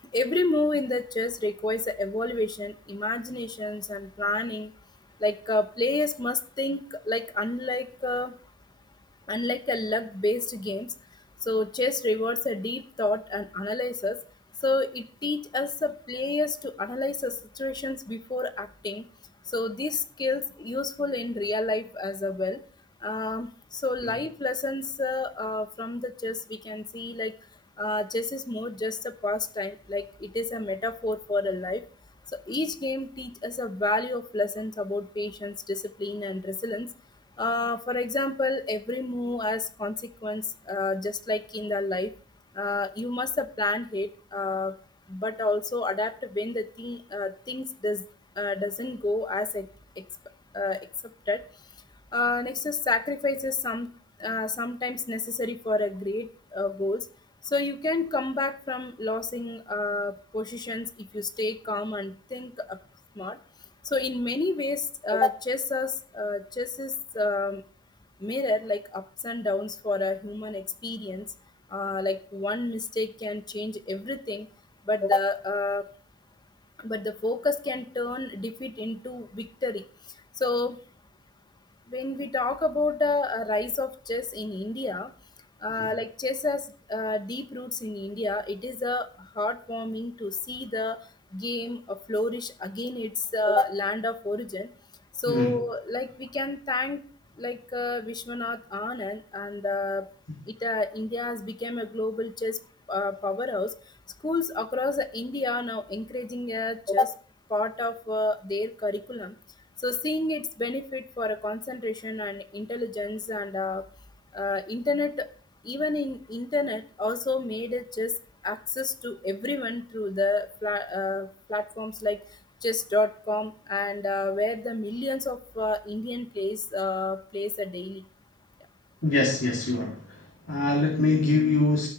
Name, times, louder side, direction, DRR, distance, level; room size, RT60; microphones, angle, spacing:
voice 1, 0.1-4.7 5.2-8.3 9.3-10.9 11.5-14.2 14.6-19.0 19.5-22.6 23.0-27.3 27.8-31.8 32.3-36.9 37.4-39.9 40.2-42.1 42.6-44.7 45.1-48.0 48.4-49.7 50.0-50.1 50.5-50.9 51.3-51.4 52.1-53.9 54.2-57.0 57.4-62.8 63.2-63.4 63.8-67.6 68.2-71.2 71.7-74.5 74.9-75.8 76.8-79.8 80.4-80.8 81.9-85.1 85.6-91.0 91.3-94.7 95.2-97.0 97.4-100.1 100.6-102.6 102.9-103.7 104.2-107.2 107.5-109.3 109.8-113.8 114.3-115.3 115.6-118.1 118.4-122.2 122.6-128.0, left 2 dB, 20° left, 11 dB, 0.8 m, -29 dB
voice 2, 129.0-130.2 130.5-131.9, left 2 dB, 75° left, -2 dB, 2.6 m, -24 dB
17.5 x 7.1 x 3.2 m, 0.40 s
head